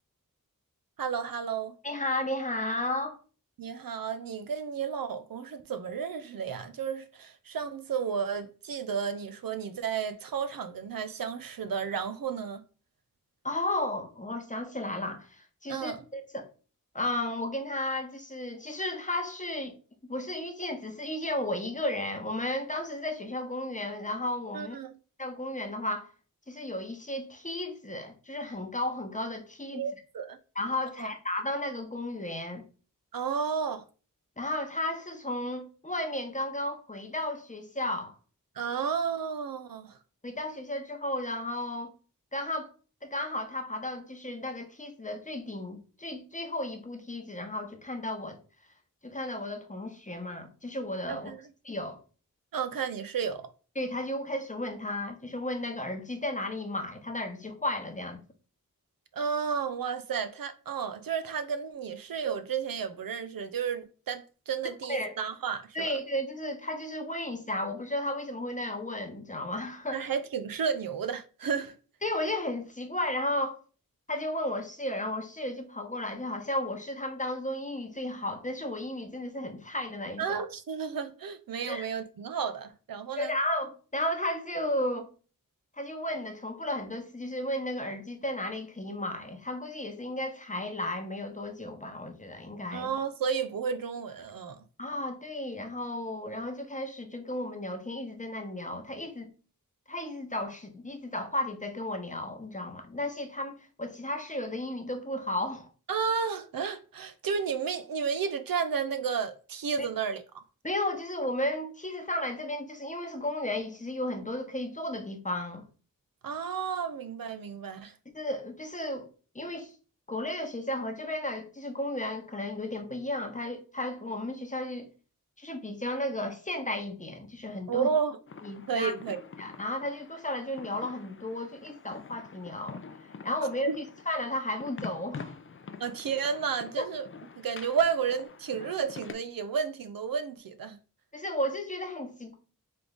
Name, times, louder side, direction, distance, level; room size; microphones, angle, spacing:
voice 1, 1.0-1.7 3.6-12.6 15.7-16.0 24.5-24.9 29.7-30.4 31.0-31.1 33.1-33.8 38.6-40.0 51.1-51.4 52.5-53.4 59.1-65.9 69.9-71.7 80.2-83.3 92.7-94.6 105.9-110.2 116.2-117.9 127.7-128.2 128.7-129.2 133.7-133.8 135.8-137.1 137.4-140.8, right 6 dB, 75° right, 0.5 m, -32 dB
voice 2, 1.8-3.2 13.4-16.5 16.9-19.7 20.1-24.8 25.2-26.1 26.5-29.8 30.6-32.6 34.4-38.2 40.2-41.9 42.3-42.7 43.0-48.4 49.0-51.3 51.6-52.0 53.8-58.2 64.9-65.2 65.7-70.1 72.0-73.6 74.1-80.4 81.7-81.8 83.2-85.1 85.8-92.9 94.8-99.3 99.9-105.7 109.8-109.9 110.6-115.7 118.1-119.1 119.3-119.7 120.1-124.9 125.4-127.9 128.4-128.9 129.4-132.8 133.2-135.4 136.8-136.9 141.1-142.3, left 1 dB, 20° left, 0.9 m, -34 dB
sound 1, 128.3-139.1, left 5 dB, 40° left, 0.4 m, -46 dB
3.4 x 3.3 x 3.7 m
cardioid pair, 40°, 34 cm